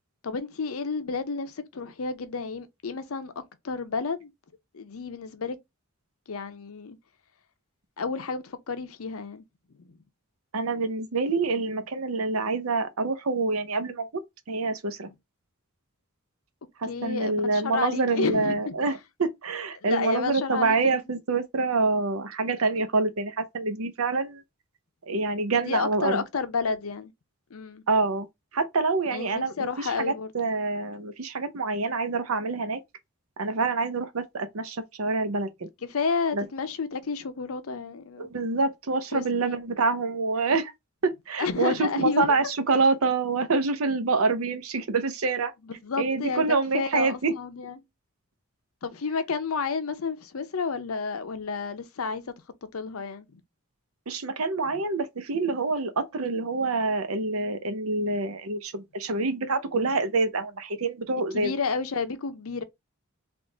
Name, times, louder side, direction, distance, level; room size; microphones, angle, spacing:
voice 1, 0.2-4.3 4.7-5.6 6.3-7.0 8.0-9.4 9.8-10.0 16.8-18.8 19.8-21.0 25.6-27.1 27.5-27.8 29.1-30.3 35.8-38.3 39.1-39.2 41.4-42.3 45.6-47.8 48.8-52.2 52.7-53.4 61.3-62.6, left 5 dB, 85° left, 0.7 m, -31 dB
voice 2, 10.5-14.1 14.5-15.1 16.8-24.4 25.1-26.2 27.9-28.3 28.5-32.8 33.4-35.7 36.3-36.5 38.2-40.7 41.0-45.5 46.0-47.3 54.1-61.5, right 3 dB, 85° right, 0.7 m, -26 dB
3.6 x 2.5 x 3.8 m
head